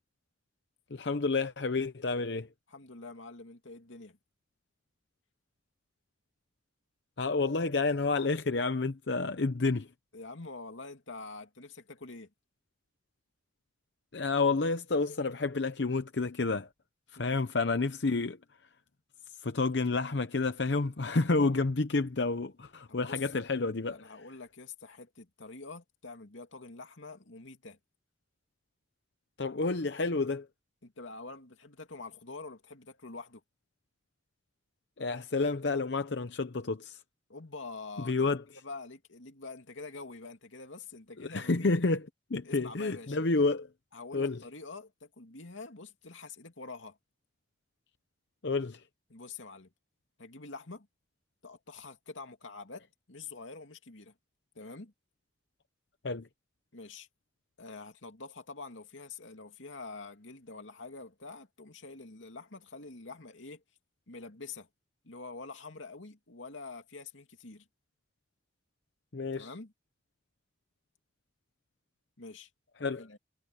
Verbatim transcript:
الحمد لله يا حبيبي، انت عامل ايه؟ الحمد لله يا معلم، انت ايه الدنيا؟ اه والله جعان اهو على الاخر يا عم. انت ايه الدنيا؟ يا عم والله انت انت نفسك تاكل ايه؟ اه والله يا اسطى، بص انا بحب الاكل موت كده كده. فاهم؟ فانا نفسي في طاجن لحمه كده، فاهم؟ وجنبيه كبده و... طب والحاجات بص، الحلوه دي بقى. انا هقول لك يا اسطى حته طريقه تعمل بيها طاجن لحمه مميته. طب قول لي، حلو ده. انت بقى اولا بتحب تاكله مع الخضار ولا بتحب تاكله لوحده؟ يا سلام بقى لو معاه ترنشات بطاطس. اوبا، ده انت بيودي. كده بقى ليك ليك بقى، انت كده جوي بقى، انت كده بس انت كده مميت. اسمع بقى يا ده باشا، بيودي. هقول لك قول لي. طريقه تاكل بيها، بص تلحس ايدك وراها. قول لي. بص يا معلم، هتجيب اللحمه، تقطعها قطع مكعبات، مش صغيره ومش كبيره. تمام. حلو. ماشي. آه، هتنضفها طبعا، لو فيها س- لو فيها جلد ولا حاجه وبتاع، تقوم شايل اللحمه، تخلي اللحمه ايه، ملبسه، اللي هو ولا حمرا قوي ولا فيها سمين كتير. ماشي. تمام. ماشي. حلو. آه،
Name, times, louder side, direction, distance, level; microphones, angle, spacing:
voice 1, 0.9-2.5 7.2-9.9 14.1-16.7 17.2-18.4 19.4-24.0 29.4-30.5 35.0-37.0 38.1-38.4 41.2-42.0 42.3-43.7 44.1-44.4 48.4-48.8 56.0-56.3 69.1-69.5 72.8-73.0, left 3 dB, 65° left, 0.8 m, -29 dB
voice 2, 2.7-4.2 10.1-12.3 17.2-17.4 21.1-21.6 22.9-23.3 23.9-27.8 30.8-33.4 37.3-41.7 42.4-43.3 43.9-47.0 49.1-49.7 50.2-50.9 51.4-54.1 54.5-54.9 56.7-57.1 57.6-63.6 64.1-64.7 65.0-67.7 69.3-69.7 72.2-72.5 72.9-73.2, left 3 dB, 90° left, 2.5 m, -46 dB
head